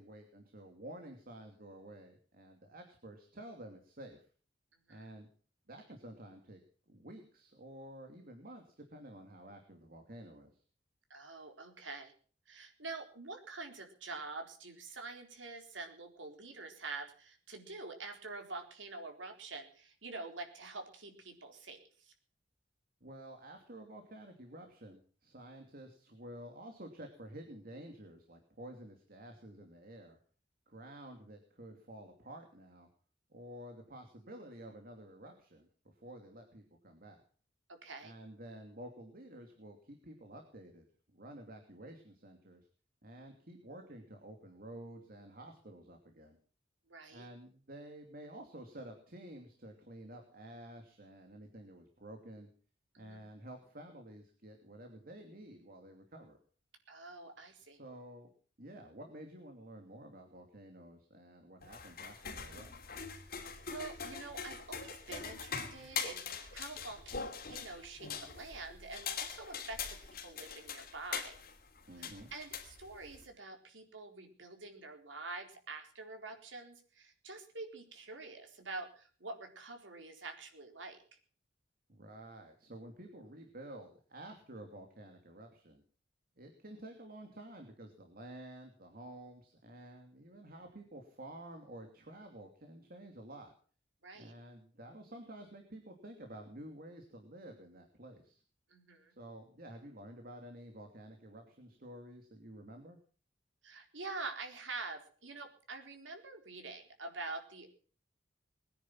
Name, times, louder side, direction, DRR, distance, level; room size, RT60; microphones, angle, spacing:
voice 1, 0.0-4.3 4.9-5.3 5.7-6.6 6.9-10.6 23.0-30.2 30.7-32.9 33.3-37.2 38.0-40.9 41.1-42.7 43.0-46.4 47.1-52.5 53.0-56.4 57.4-58.3 58.6-62.7 71.9-72.3 81.9-85.8 86.4-93.5 94.1-98.4 99.2-103.0, right 1 dB, 50° right, 4 dB, 2.7 m, -51 dB
voice 2, 11.1-12.1 12.5-22.1 37.7-38.1 46.9-47.3 52.9-53.2 56.9-57.8 63.3-67.2 67.5-71.4 72.0-81.0 94.0-94.3 98.7-99.1 103.6-107.7, right 3 dB, 85° right, 4 dB, 4.0 m, -46 dB
sound 1, 61.6-73.2, left 6 dB, 55° left, 3.0 m, -43 dB
21.5 x 10.0 x 6.1 m, 0.43 s
head